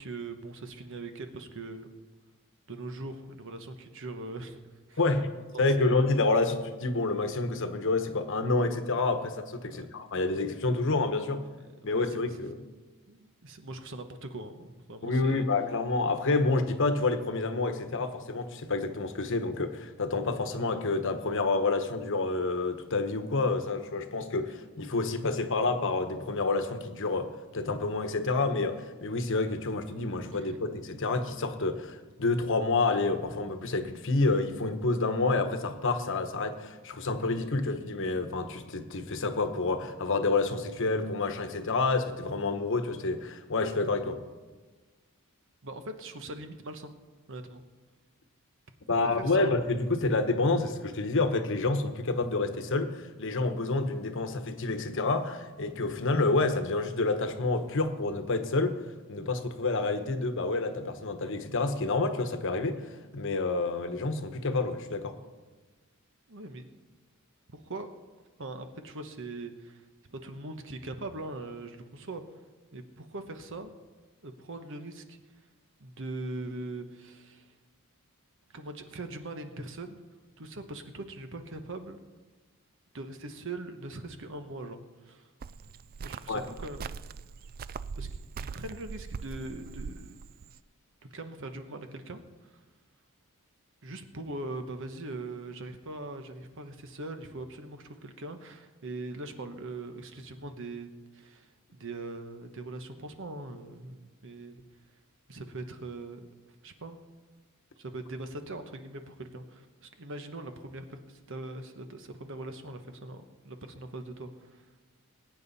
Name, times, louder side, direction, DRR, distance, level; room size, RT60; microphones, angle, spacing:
voice 1, 0.0-1.9 2.7-4.6 4.9-5.0 5.5-6.0 9.7-9.9 11.8-12.2 13.1-15.5 30.3-30.6 45.6-46.9 47.3-47.6 49.0-49.6 66.3-66.7 67.5-67.9 68.4-69.9 70.1-72.2 72.7-73.7 74.2-75.2 75.8-77.5 78.5-80.0 80.4-82.0 82.9-85.3 86.0-86.9 87.9-88.1 88.4-90.2 91.1-92.6 93.8-104.6 105.3-106.3 106.6-107.0 107.8-114.6, right 2 dB, 65° right, 8 dB, 1.1 m, -41 dB
voice 2, 5.0-11.5 11.8-12.6 15.0-44.2 48.9-58.8 59.1-65.2 86.3-86.4, left 3 dB, 60° left, 8 dB, 1.1 m, -28 dB
Cricket, 85.4-90.6, right 5 dB, 45° right, 0.3 m, -41 dB
21.0 x 9.0 x 4.2 m, 1.3 s
head